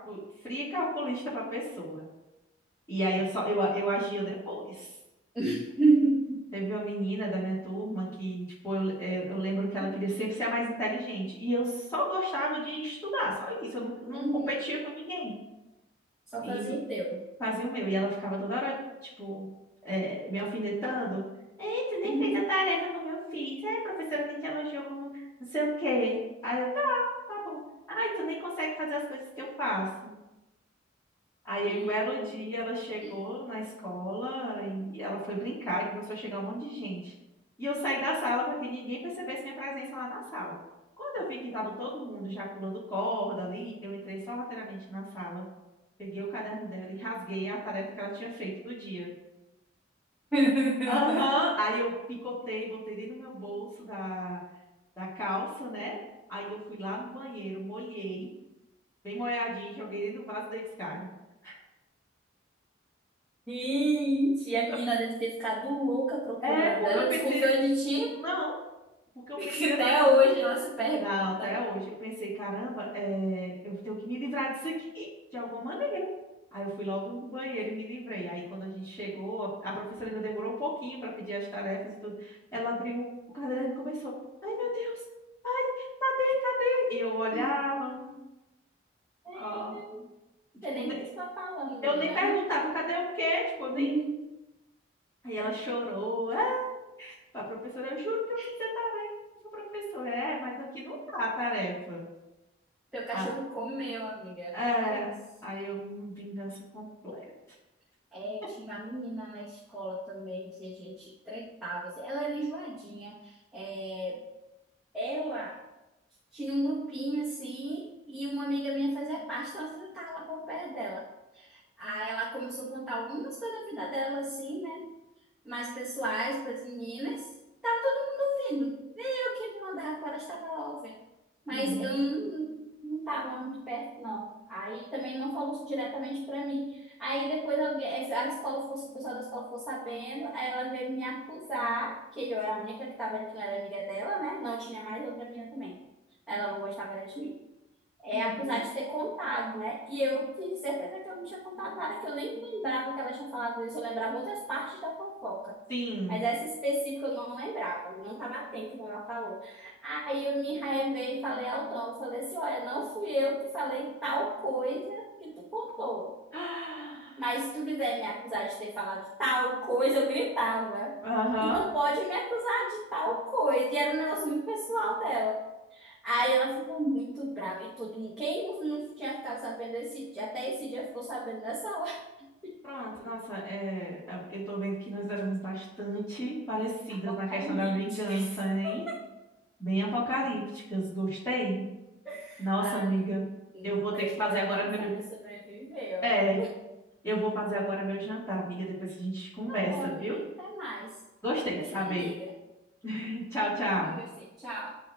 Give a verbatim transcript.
fria e calculista pra pessoa. E aí eu, só, eu, eu agia depois. Teve uma menina da minha turma que, tipo, eu, eu lembro que ela queria sempre ser a mais inteligente. E eu só gostava de estudar, só isso. Eu não, não competia com ninguém. Só fazia o teu. Fazia o meu. E ela ficava toda hora, tipo, é, me alfinetando. Ei, tu nem fez a tarefa no meu filho. É, a professora nem te elogiou, não sei o quê. Aí eu, tá, tá bom. Ai, tu nem consegue fazer as coisas que eu faço. Aí, um belo dia, ela chegou na escola e ela foi brincar e começou a chegar um monte de gente. E eu saí da sala para que ninguém percebesse minha presença lá na sala. Quando eu vi que estava todo mundo já pulando corda ali, eu entrei sorrateiramente na sala, peguei o caderno dela e rasguei a tarefa que ela tinha feito do dia. Uhum. Aí eu picotei, botei dentro do meu bolso da, da calça, né? Aí eu fui lá no banheiro, molhei, bem molhadinho, joguei dentro do vaso da descarga. Gente, a menina deve ter ficado louca procurando. É, ela desconfiou de ti? Não, porque eu pensei... Até hoje ela se perde. Não, até hoje eu pensei, caramba, é, eu tenho que me livrar disso aqui, de alguma maneira. Aí eu fui logo no banheiro e me livrei. Aí quando a gente chegou, a professora ainda demorou um pouquinho para pedir as tarefas e tudo. Ela abriu o caderno e começou, ai meu Deus, ai, cadê, cadê? E eu olhava... Oh. Você nem falando, eu nem perguntava, cadê o quê? Tipo, nem... Aí ela chorou. Ah, a professora, eu juro que eu fiz a tarefa. O professor, é, mas aqui não tá a tarefa. Teu cachorro ah. comeu, amiga. É, aí eu, vingança completa. É, tinha uma menina na escola também que a gente tretava. Ela era enjoadinha. É, ela tinha um grupinho assim e uma amiga minha fazia parte, então ela sentava por perto dela. Aí ela começou a contar algumas coisas da vida dela, assim, né? Mais pessoais para as meninas. Tava todo mundo ouvindo. Nem eu que mandava para ela, estava lá ouvindo. Mas uhum. eu não, não tava muito perto, não. Aí também não falou diretamente para mim. Aí depois alguém, a escola fosse, o pessoal da escola ficou sabendo, aí ela veio me acusar, que eu era a única que estava aqui, ela era amiga dela, né? Não tinha mais outra menina também. Ela não gostava de mim. É acusar de ter contado, né? E eu tinha certeza que eu não tinha contado nada, que eu nem lembrava que ela tinha falado isso, eu lembrava outras partes da fofoca. Sim. Mas essa específica eu não lembrava, eu não estava atenta quando ela falou. Aí eu me enraivei e falei ao Tom, falei assim, olha, não fui eu que falei tal coisa que tu contou. Mas se tu quiser me acusar de ter falado tal coisa, eu gritava. Uhum. Tu não pode me acusar de tal coisa. E era um negócio muito pessoal dela. Aí ela ficou muito brava e todo mundo. Quem não tinha ficado sabendo desse dia, até esse dia ficou sabendo nessa hora. Pronto, nossa, é, eu tô vendo que nós éramos bastante parecidas na questão da vingança, hein? Bem apocalípticas, gostei. Nossa, ah, amiga, eu vou ter que fazer agora meu... É, eu vou fazer agora meu jantar, amiga, depois a gente conversa, ah, viu? Até mais. Gostei de saber. Tchau, tchau. Tchau.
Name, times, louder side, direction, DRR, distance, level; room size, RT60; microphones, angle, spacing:
voice 1, 0.1-2.1 2.9-4.9 6.5-15.3 16.4-16.8 17.4-18.7 19.2-19.5 19.8-21.2 21.6-25.2 25.5-26.2 26.4-27.6 27.9-30.1 31.4-37.1 37.6-40.6 41.0-45.5 46.0-49.1 50.9-51.9 52.2-54.4 55.0-56.0 56.3-58.3 59.0-61.1 61.4-61.5 66.4-67.4 68.1-68.5 69.3-70.2 71.0-75.1 75.3-76.1 76.5-83.0 83.3-84.1 84.4-85.0 85.4-88.2 89.3-89.8 90.7-91.1 91.8-93.9 95.2-96.7 97.0-99.1 99.5-102.0 103.1-103.3 104.5-105.1 105.4-107.2 131.5-132.0 148.1-148.6 155.7-156.2 166.3-167.2 171.0-171.6 182.6-188.8 189.6-191.7 192.4-193.3 193.6-194.9 196.0-196.4 197.0-200.2 201.2-202.1 202.8-204.0, equal, 15° left, -9 dB, 1.6 m, -32 dB
voice 2, 5.3-6.4 9.8-9.9 14.1-14.5 16.3-17.2 22.0-22.5 31.6-32.2 50.3-51.3 63.5-68.2 69.4-71.6 87.3-87.5 89.2-90.1 90.6-92.3 92.6-92.7 93.8-94.2 98.4-98.5 102.9-105.0 108.1-113.2 113.5-114.2 114.9-115.6 116.3-121.0 121.3-124.9 125.4-127.2 127.6-130.9 131.4-145.8 146.3-147.4 148.0-155.6 156.1-166.1 167.2-171.0 171.4-175.4 175.7-182.0 182.4-182.5 187.1-187.7 188.1-188.2 188.6-189.0 192.0-193.1 193.5-194.9 195.2-196.5 199.5-200.9 201.6-202.3 203.8-204.0 204.4-204.7, right 1 dB, 5° right, -10 dB, 0.9 m, -32 dB
9.7 x 4.6 x 2.3 m, 0.98 s
head